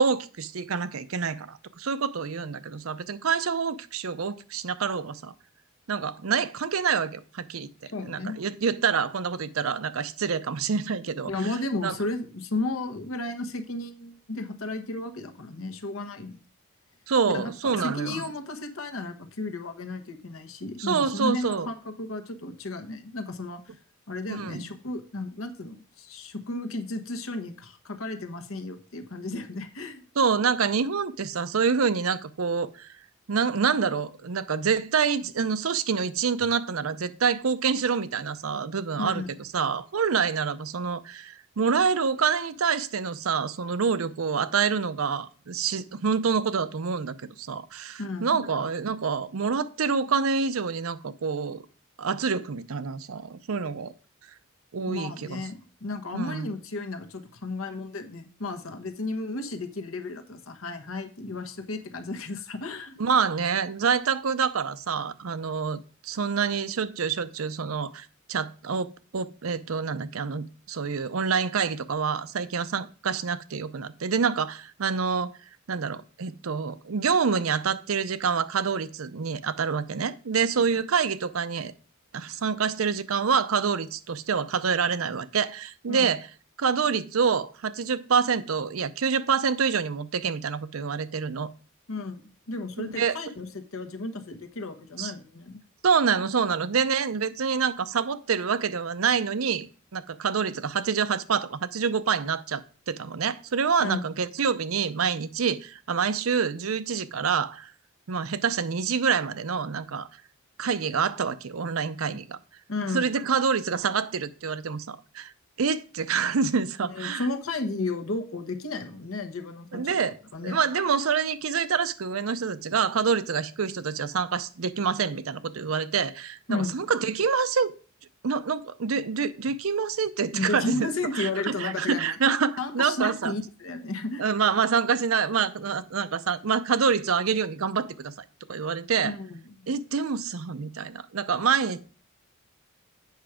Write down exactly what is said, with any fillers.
大きくしていかなきゃいけないからとか、そういうことを言うんだけどさ、別に会社を大きくしようが大きくしなかろうがさ、なんかない関係ないわけよ、はっきり言って。うん、なんか 言, 言ったら、こんなこと言ったらなんか失礼かもしれないけど。いや、まあでもそれ、そのぐらいの責任で働いてるわけだからね、しょうがない。そう、そうなのよ。責任を持たせたいならやっぱ給料を上げないといけないし、そうそうそう。その感覚がちょっと違うね。なんかその、あれだよね、うん、職なんなんつうの職務記述書に書かれてませんよっていう感じだよね。そう、なんか日本ってさ、そういうふうになんかこうな、なんだろう、なんか絶対あの組織の一員となったなら絶対貢献しろみたいなさ部分あるけどさ、うん、本来ならばそのもらえるお金に対してのさ、その労力を与えるのがし本当のことだと思うんだけどさ、うん、なんかなんかもらってるお金以上になんかこう圧力みたいなさ、そういうのが多い気がする。まあね、なんかあんまりにも強いならちょっと考えもんだよね。うん、まあさ、別に無視できるレベルだったらさ、はいはいって言わしとけって感じだけどさ。まあね、在宅だからさ、あの、そんなにしょっちゅうしょっちゅうその、チャット、えっと、なんだっけ、あの、そういうオンライン会議とかは最近は参加しなくてよくなって。で、なんか、あの、なんだろう、えっと、業務に当たってる時間は稼働率に当たるわけね。で、そういう会議とかに参加してる時間は稼働率としては数えられないわけ。で、うん、稼働率を はちじゅっパーセント、いや きゅうじゅっパーセント 以上に持ってけみたいなこと言われてるの。うん。でもそれって会議の設定は自分たちでできるわけじゃないもんね。そうなの、そうなの。でね、別になんかサボってるわけではないのに、なんか稼働率が はちじゅうはちパーセント とか はちじゅうごパーセント になっちゃってたのね。それはなんか月曜日に毎日、あ毎週じゅういちじから、まあ下手したらにじぐらいまでのなんか会議があったわけよ、オンライン会議が。うん、それで稼働率が下がってるって言われてもさ、えって感じでさ。その会議をどうこうできないもんね、自分の立場で、ね。まあでもそれに気づいたらしく上の人たちが稼働率が低い人たちは参加できませんみたいなこと言われて、なんか参加できません、うん、ななんかででできませんってって感じで。できませんって言われるとなんか違う。なんかさ、まあまあ参加しない、まあなんかさ、まあ稼働率を上げるように頑張ってくださいとか言われて、うん、えでもさみたいな、なんか前に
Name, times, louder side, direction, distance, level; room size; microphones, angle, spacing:
voice 1, 0.0-5.3 5.9-7.7 8.1-11.3 11.8-11.9 17.1-18.2 20.8-21.7 24.3-24.7 30.2-32.9 33.3-51.6 52.0-53.9 54.7-55.4 56.1-56.5 63.0-75.3 75.7-81.7 82.1-86.3 86.6-91.5 92.8-93.2 95.0-95.1 95.8-107.7 108.1-110.1 110.6-112.4 112.9-115.3 115.6-117.2 119.7-120.2 120.4-127.7 128.2-130.9 131.1-133.3 134.2-138.1 138.5-139.1 139.7-141.8, right 6 dB, 90° right, 0.6 m, -27 dB
voice 2, 7.9-8.4 11.3-16.4 17.3-23.8 24.1-30.0 39.0-39.3 48.0-48.5 54.9-63.0 80.7-80.8 85.9-86.1 91.9-95.6 103.8-104.0 112.7-113.1 116.8-120.6 126.5-126.8 130.3-132.2 132.6-134.2 139.0-139.4, left 2 dB, 80° left, 1.2 m, -33 dB
8.1 x 5.9 x 5.0 m
head